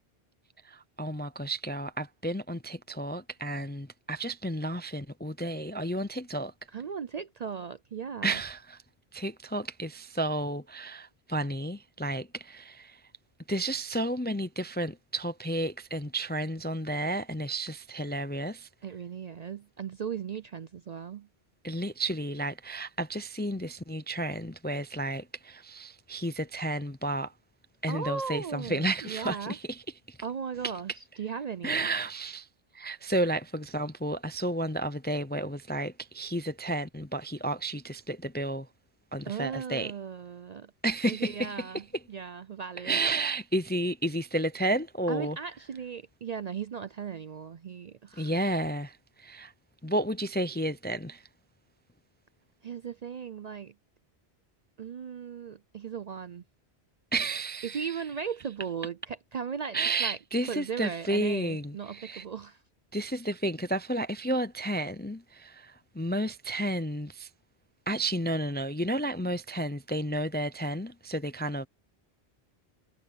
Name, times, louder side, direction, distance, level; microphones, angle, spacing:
voice 1, 0.6-6.5 8.2-8.8 9.1-13.0 13.5-18.7 21.6-27.3 27.8-30.2 31.6-32.5 32.7-38.7 39.1-39.9 40.8-41.7 42.8-45.4 48.2-49.5 49.8-51.2 57.1-58.0 59.7-62.2 62.9-67.3 67.9-71.7, right 1 dB, 15° left, 0.4 m, -32 dB
voice 2, 6.7-8.4 18.8-21.3 27.9-29.6 30.2-30.9 31.2-31.9 39.2-40.7 41.1-43.0 45.1-48.3 52.6-53.7 54.8-56.4 57.6-60.2 60.5-62.6, right 6 dB, 50° right, 0.5 m, -37 dB
omnidirectional pair, 1.1 m